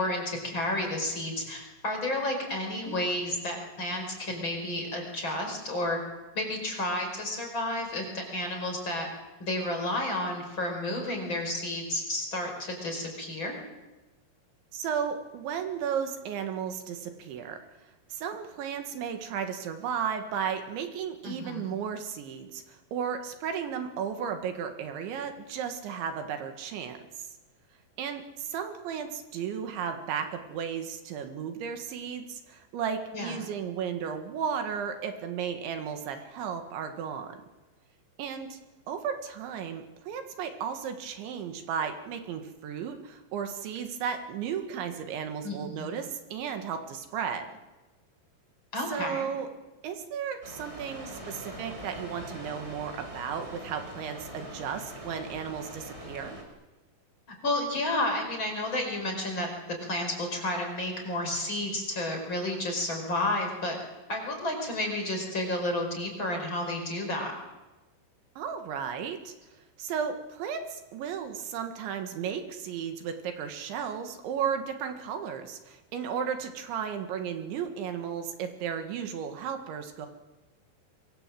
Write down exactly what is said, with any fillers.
important to carry the seeds. Are there like any ways that plants can maybe adjust or maybe try to survive if the animals that they rely on for moving their seeds start to disappear? So, when those animals disappear, some plants may try to survive by making even Hmm. more seeds or spreading them over a bigger area just to have a better chance. And some plants do have backup ways to move their seeds, like Yeah. using wind or water if the main animals that help are gone. And over time, plants might also change by making fruit or seeds that new kinds of animals will Hmm. notice and help to spread. Okay. So, is there something specific that you want to know more about with how plants adjust when animals disappear? Well, yeah, I mean, I know that you mentioned that the plants will try to make more seeds to really just survive, but I would like to maybe just dig a little deeper in how they do that. All right. So, plants will sometimes make seeds with thicker shells or different colors in order to try and bring in new animals if their usual helpers go.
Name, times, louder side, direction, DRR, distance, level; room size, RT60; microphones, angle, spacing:
voice 1, 0.0-6.0 6.4-9.1 9.4-13.6 21.2-21.6 33.1-33.3 45.4-45.9 48.7-49.3 57.4-59.5 59.8-63.8 64.1-67.4, left 1 dB, 25° left, 3 dB, 5.2 m, -31 dB
voice 2, 14.7-17.7 18.1-27.3 28.0-37.4 38.2-38.6 38.9-47.5 48.9-49.5 49.8-56.4 68.4-69.3 69.8-80.1, right 7 dB, 75° right, 6 dB, 4.0 m, -34 dB
Mirador Zihuatanejo, 50.4-56.4, equal, 15° right, 5.4 m, -43 dB
25.0 x 24.0 x 7.7 m, 1.1 s
omnidirectional pair, 5.4 m